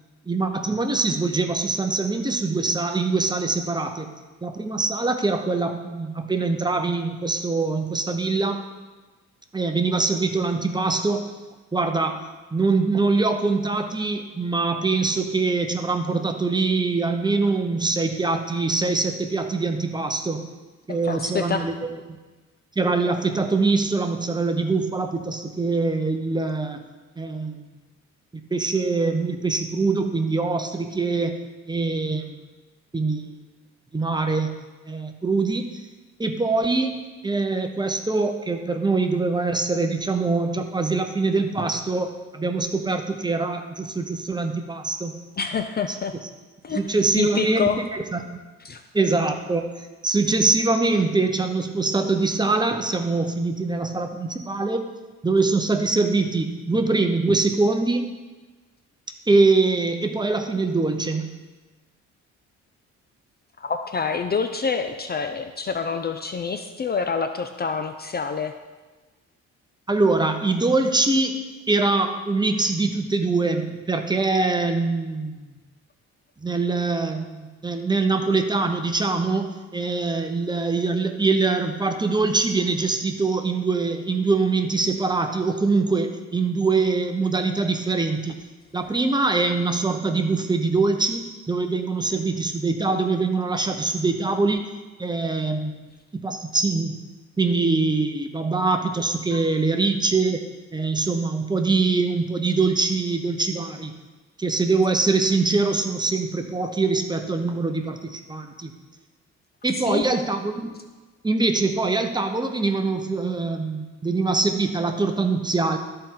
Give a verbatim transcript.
il matrimonio si svolgeva sostanzialmente su due sale, in due sale separate. La prima sala, che era quella appena entravi in, questo, in questa villa, eh, veniva servito l'antipasto. Guarda, non, non li ho contati, ma penso che ci avranno portato lì almeno sei piatti, sei sette piatti di antipasto. Eh, c'era l'affettato misto, la mozzarella di bufala, piuttosto che il, eh, il, pesce, il pesce crudo, quindi ostriche e quindi di mare eh, crudi. E poi eh, questo, che per noi doveva essere, diciamo, già quasi la fine del pasto, abbiamo scoperto che era giusto giusto l'antipasto. Successivamente, esatto. Successivamente ci hanno spostato di sala, siamo finiti nella sala principale, dove sono stati serviti due primi, due secondi e, e poi alla fine il dolce. Ok, il dolce, cioè, c'erano dolci misti o era la torta nuziale? Allora, i dolci era un mix di tutte e due, perché nel, nel, nel napoletano, diciamo, eh, il, il, il reparto dolci viene gestito in due, in due momenti separati, o comunque in due modalità differenti. La prima è una sorta di buffet di dolci, dove vengono serviti su dei tavoli, dove vengono lasciati su dei tavoli eh, i pasticcini, quindi babà piuttosto che le ricce, eh, insomma un po' di, un po' di dolci, dolci vari, che, se devo essere sincero, sono sempre pochi rispetto al numero di partecipanti. E poi al tavolo, invece poi al tavolo venivano, eh, veniva servita la torta nuziale,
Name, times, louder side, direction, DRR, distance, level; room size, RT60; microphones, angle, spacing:
voice 1, 0.3-4.1 4.4-8.6 9.5-11.3 11.7-12.2 12.5-20.5 20.9-22.0 22.8-26.8 27.2-27.7 28.5-31.4 31.7-32.4 32.9-33.3 33.9-34.5 34.9-35.6 36.2-36.9 37.2-45.1 46.7-48.2 48.9-54.8 55.2-58.1 59.3-61.4 69.9-71.4 71.7-75.5 76.4-88.3 88.7-94.7 95.0-95.7 96.1-97.0 97.4-100.4 100.7-103.9 104.4-108.7 109.6-110.8 111.2-115.8, right 3 dB, 15° right, 5 dB, 0.8 m, -23 dB
voice 2, 20.9-21.7 45.4-46.1 46.6-46.8 47.1-47.8 48.6-48.8 63.6-68.5 99.3-99.4 109.8-110.1, left 5 dB, 35° left, 7 dB, 0.5 m, -27 dB
13.0 x 4.4 x 3.8 m, 1.2 s
cardioid pair, 90°, 30 cm